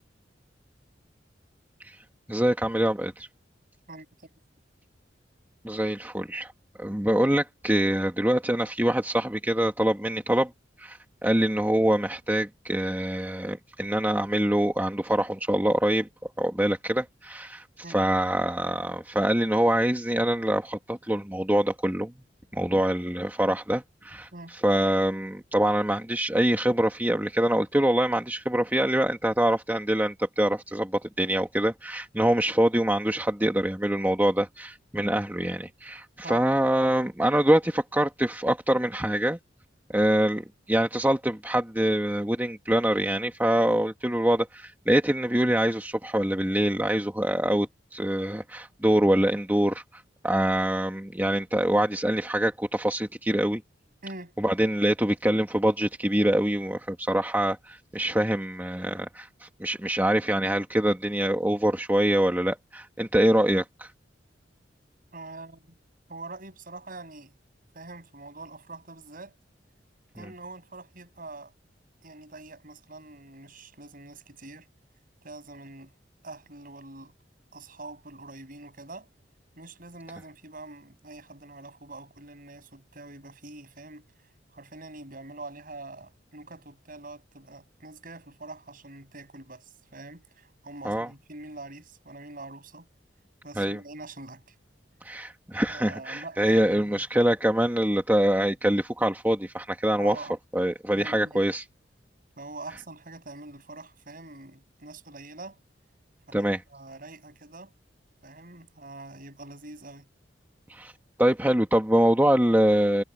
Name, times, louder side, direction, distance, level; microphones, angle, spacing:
voice 1, 2.3-3.3 5.6-6.5 6.8-10.5 10.8-16.1 16.4-22.1 22.5-39.4 39.9-53.6 54.4-63.9 90.8-91.1 93.6-93.8 95.0-100.2 100.5-101.6 106.3-106.6 110.7-110.9 111.2-113.0, right 1 dB, 10° right, 1.7 m, -25 dB
voice 2, 3.9-4.3 17.8-18.0 24.3-24.6 36.2-36.5 54.0-54.4 65.1-65.8 66.1-67.3 67.7-69.4 70.1-71.5 72.0-74.7 75.2-75.9 76.2-77.1 77.5-79.1 79.6-84.1 84.5-92.9 93.4-94.6 95.7-97.0 100.0-100.4 101.0-101.4 102.4-105.6 106.3-107.7 108.2-110.1, right 2 dB, 50° right, 7.2 m, -44 dB
head